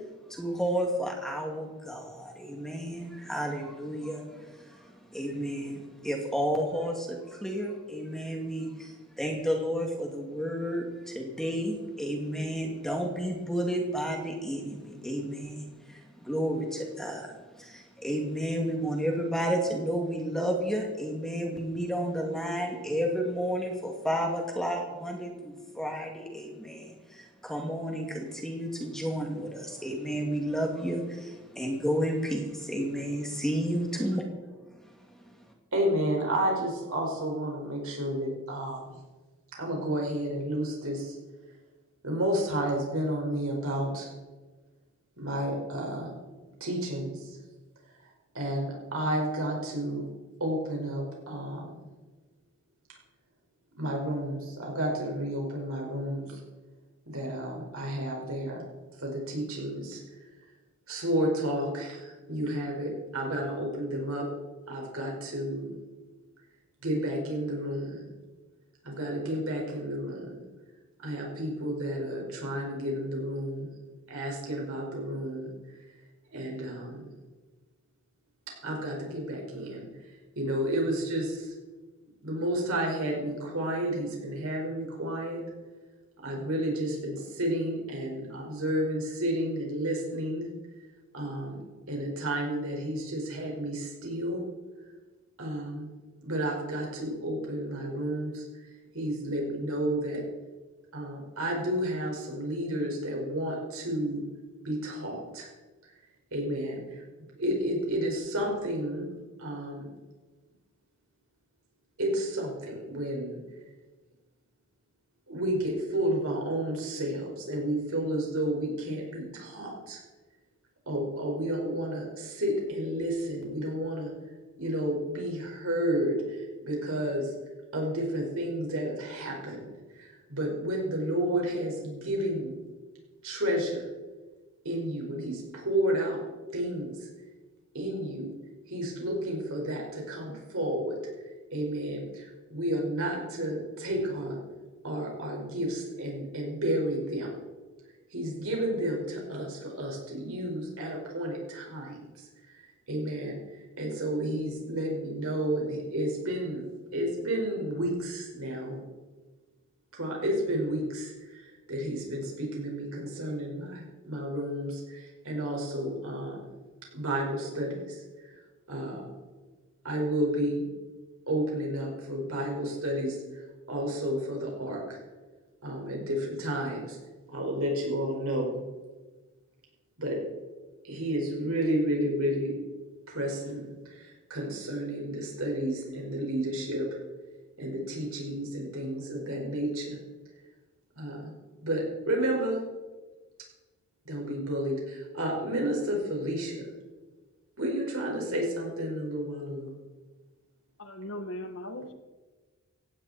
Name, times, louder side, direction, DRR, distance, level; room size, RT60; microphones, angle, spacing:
voice 1, 0.3-4.2 5.1-8.9 9.2-10.9 11.1-15.6 16.2-17.3 17.6-34.2, equal, ahead, 1 dB, 2.4 m, -31 dB
voice 2, 35.7-39.0 39.6-41.2 42.0-44.1 45.2-46.1 46.6-47.4 47.9-50.1 50.4-51.8 53.8-56.4 57.0-58.7 59.0-60.3 60.9-64.3 64.7-65.8 66.8-68.1 68.8-70.4 71.0-73.7 74.1-75.5 75.9-76.0 76.3-77.1 78.6-81.5 82.2-85.4 86.2-90.5 91.1-91.6 91.9-94.5 95.4-95.9 96.2-100.2 100.9-104.2 104.6-105.5 105.8-106.0 106.3-107.0 107.3-109.1 109.4-109.9 112.0-113.4 115.3-120.0 120.9-124.1 124.6-127.3 127.7-132.6 133.2-133.9 134.6-136.2 136.5-137.1 137.7-138.3 138.7-141.0 141.5-144.4 144.8-147.3 148.1-158.8 159.9-166.4 166.9-168.4 168.7-169.0 169.8-170.7 171.3-175.0 175.6-177.0 177.3-178.6 180.0-180.2 180.8-182.6 183.1-186.9 187.6-190.0 190.9-191.3 191.6-192.6 194.0-196.7 197.6-199.7, right 1 dB, 75° right, -1 dB, 5.2 m, -31 dB
voice 3, 200.8-201.9, left 1 dB, 60° left, 10 dB, 1.1 m, -38 dB
17.0 x 17.0 x 4.4 m, 1.3 s
head